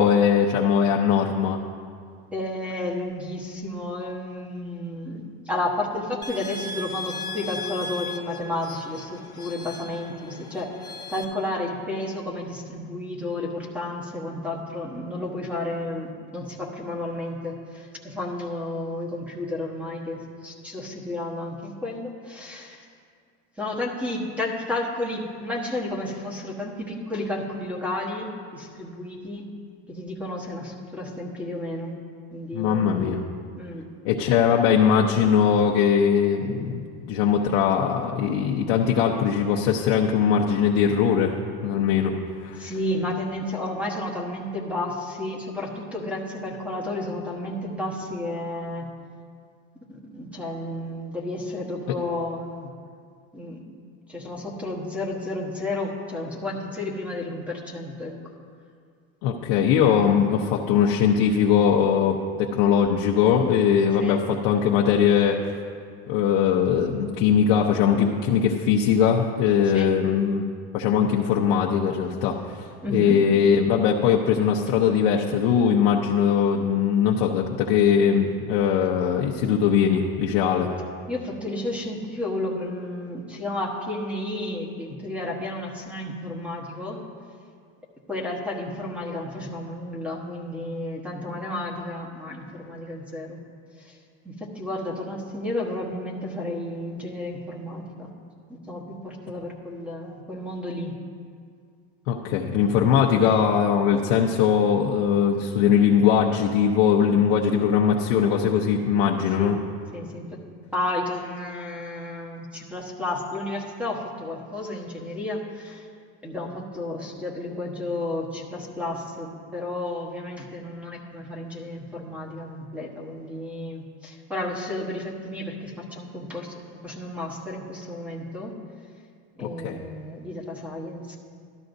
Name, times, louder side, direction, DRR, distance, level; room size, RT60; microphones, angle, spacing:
voice 1, 0.0-1.6 32.5-33.2 34.0-41.3 41.6-42.7 59.2-65.5 66.1-70.4 70.7-80.7 102.1-109.6 129.4-129.8, left 7 dB, 65° left, -2 dB, 0.8 m, -21 dB
voice 2, 2.3-10.7 11.1-22.9 23.6-29.4 29.9-31.9 32.3-33.2 33.5-33.8 42.6-48.9 49.9-52.7 53.3-53.6 54.1-58.1 64.0-64.2 69.7-69.9 72.8-73.2 81.1-87.0 88.1-93.4 93.8-94.0 94.2-98.1 98.5-101.0 109.3-109.5 109.9-110.4 110.7-115.9 116.2-126.5 126.8-128.5 129.4-131.2, left 1 dB, 5° right, -1 dB, 1.2 m, -32 dB
sound 1, 6.2-11.2, left 3 dB, 15° left, 0.6 m, -37 dB
13.5 x 12.5 x 2.6 m, 2.2 s
cardioid pair, 160°, 30 cm